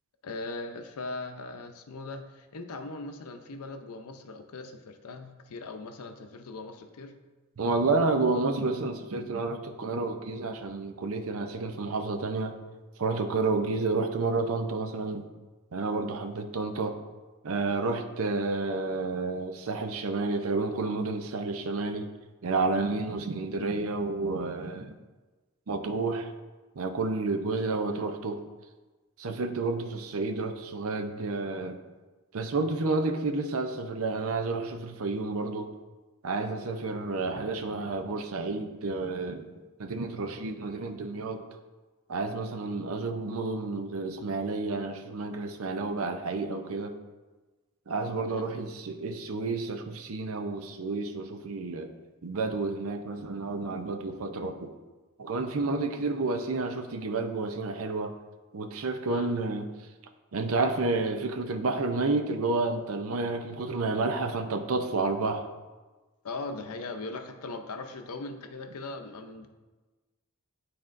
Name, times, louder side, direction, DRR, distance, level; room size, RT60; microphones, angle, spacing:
voice 1, 0.2-7.1 27.9-28.1 48.3-48.7 59.1-59.3 66.2-69.5, left 3 dB, 90° left, 6 dB, 0.6 m, -40 dB
voice 2, 7.6-12.6 13.0-15.2 15.7-17.0 17.4-22.1 22.4-24.9 25.7-26.3 26.8-28.4 29.2-31.8 32.3-35.7 36.2-39.5 39.8-41.4 42.1-46.9 47.9-51.9 52.2-54.7 55.2-58.1 58.5-59.7 60.3-65.5, right 3 dB, 70° right, 6 dB, 0.6 m, -30 dB
9.5 x 4.3 x 2.5 m, 1.2 s
head